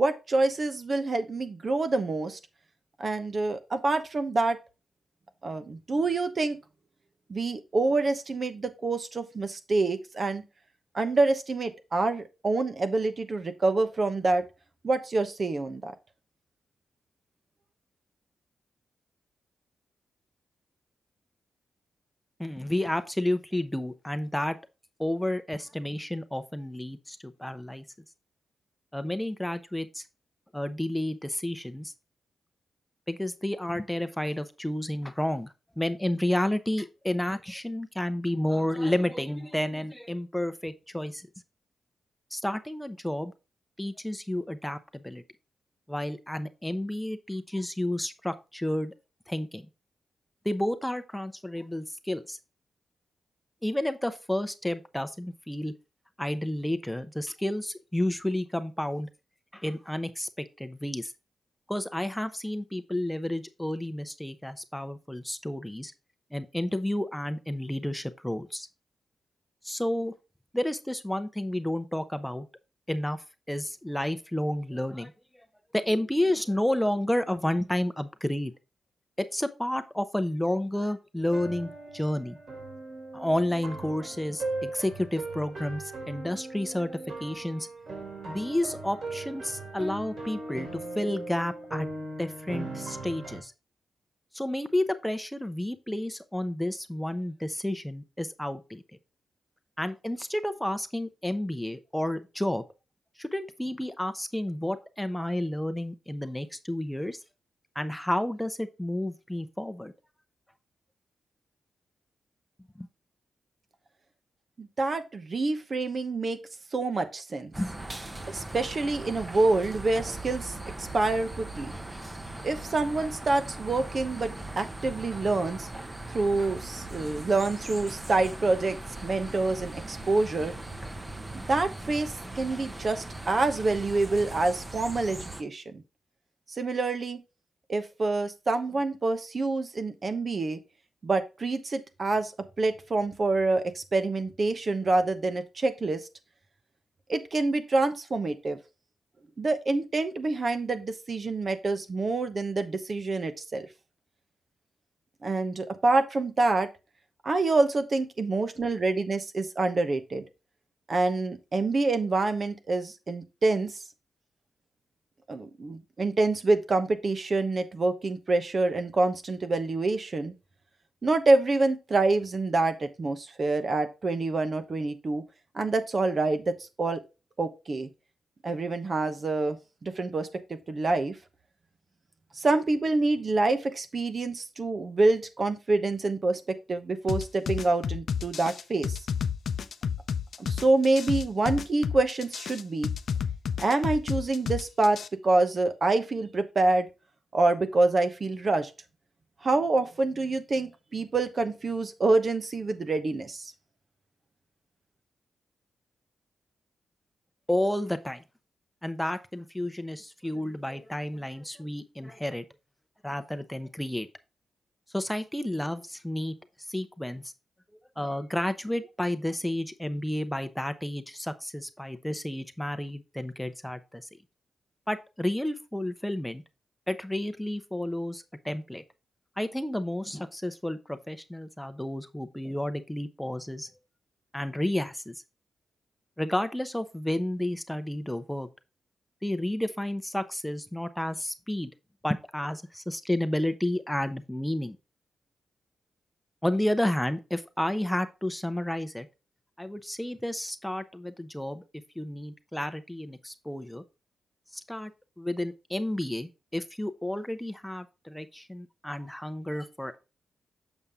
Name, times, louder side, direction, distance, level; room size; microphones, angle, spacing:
voice 1, 0.0-2.4 3.0-4.6 5.4-6.6 7.3-10.4 10.9-14.4 14.8-15.9 114.6-116.4 116.7-117.5 118.3-121.7 122.4-125.7 126.1-130.5 131.3-135.8 136.5-137.2 137.7-140.6 141.0-142.3 142.6-146.0 147.1-148.6 149.4-153.7 155.2-156.7 157.2-160.2 160.9-163.8 165.3-170.3 171.0-175.2 175.5-177.0 177.4-177.9 178.4-181.1 182.4-189.0 190.4-192.9 193.6-196.9 197.3-198.7 199.4-203.5, right 3 dB, 50° right, 1.0 m, -27 dB
voice 2, 22.4-24.6 25.0-27.8 28.9-30.0 30.5-31.9 33.1-41.3 42.3-43.3 43.8-45.2 45.9-48.9 49.3-49.6 50.4-52.4 53.6-55.7 56.2-59.1 59.5-61.1 61.7-65.9 66.3-68.7 69.6-70.1 70.5-72.5 72.9-75.4 75.7-78.5 79.2-82.4 83.1-87.7 88.2-91.9 92.2-93.5 94.3-98.8 99.8-102.6 103.2-107.2 107.7-109.9 112.8-112.9 117.6-117.8 207.5-208.2 208.8-212.4 213.0-214.1 214.9-216.3 216.7-217.3 218.0-224.1 224.9-226.4 226.9-228.8 229.4-233.7 234.3-235.1 236.2-238.5 239.2-241.7 242.0-244.8 246.4-249.1 249.6-251.6 252.0-253.8 254.5-254.9 255.2-260.0, left 1 dB, 5° left, 0.8 m, -31 dB
sound 1, 81.2-93.4, right 2 dB, 70° right, 3.4 m, -39 dB
sound 2, 117.5-135.4, right 2 dB, 20° right, 1.0 m, -40 dB
sound 3, 187.1-195.1, left 7 dB, 70° left, 0.5 m, -31 dB
7.2 x 5.3 x 3.6 m
supercardioid pair, 50°, 0 cm